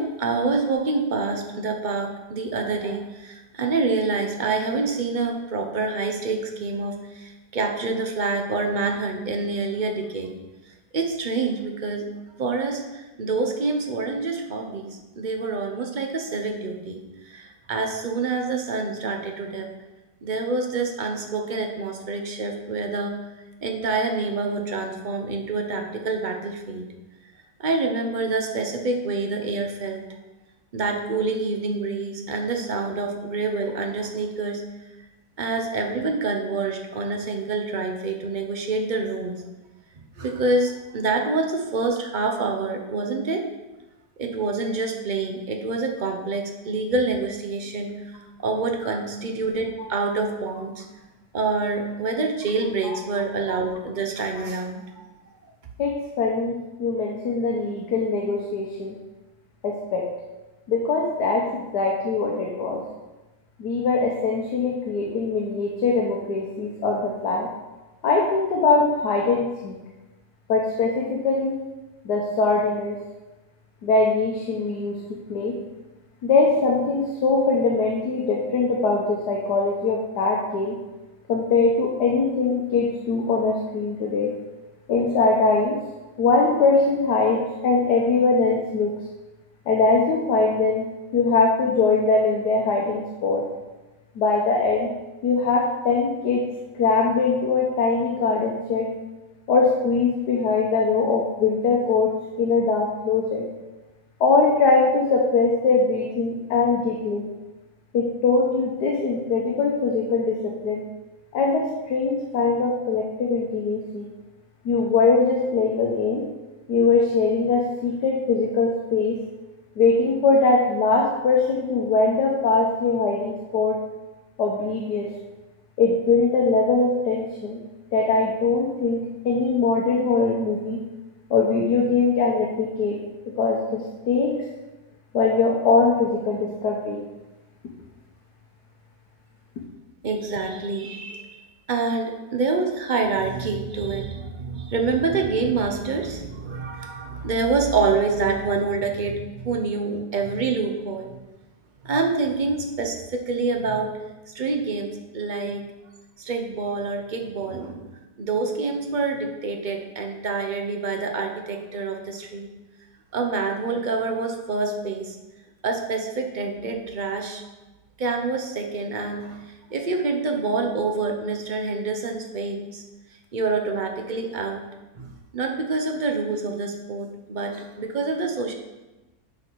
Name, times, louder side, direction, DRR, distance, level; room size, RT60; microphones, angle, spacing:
voice 1, 0.0-10.3 10.9-12.1 12.4-19.7 20.2-23.2 23.6-26.9 27.6-30.0 30.7-34.6 35.4-39.5 40.2-43.4 44.2-47.9 48.4-50.8 51.3-55.0 140.0-141.4 141.7-151.1 151.8-153.9 154.3-154.9 155.1-155.6 156.2-157.9 158.2-162.5 163.1-165.2 165.6-167.4 168.0-169.4 169.7-172.8 173.3-174.6 175.0-175.1 175.3-178.5, right 4 dB, 40° right, 3 dB, 0.7 m, -26 dB
voice 2, 55.8-58.9 59.6-60.1 60.7-62.8 63.6-67.5 68.0-69.7 70.5-71.6 72.0-72.9 73.8-75.0 75.3-75.5 76.2-80.7 81.3-84.3 84.9-85.8 86.2-88.9 89.7-90.8 91.1-93.4 94.2-94.9 95.2-96.4 96.8-98.9 99.5-102.1 102.4-103.4 104.2-107.3 107.9-110.8 111.3-114.1 114.6-116.2 116.7-119.2 119.8-123.8 124.4-125.1 125.8-127.6 127.9-129.0 129.2-130.8 131.3-133.0 133.4-133.6 134.0-134.4 135.1-137.0, left 4 dB, 70° left, -1 dB, 1.5 m, -21 dB
8.4 x 6.0 x 4.6 m, 1.1 s
omnidirectional pair, 1.9 m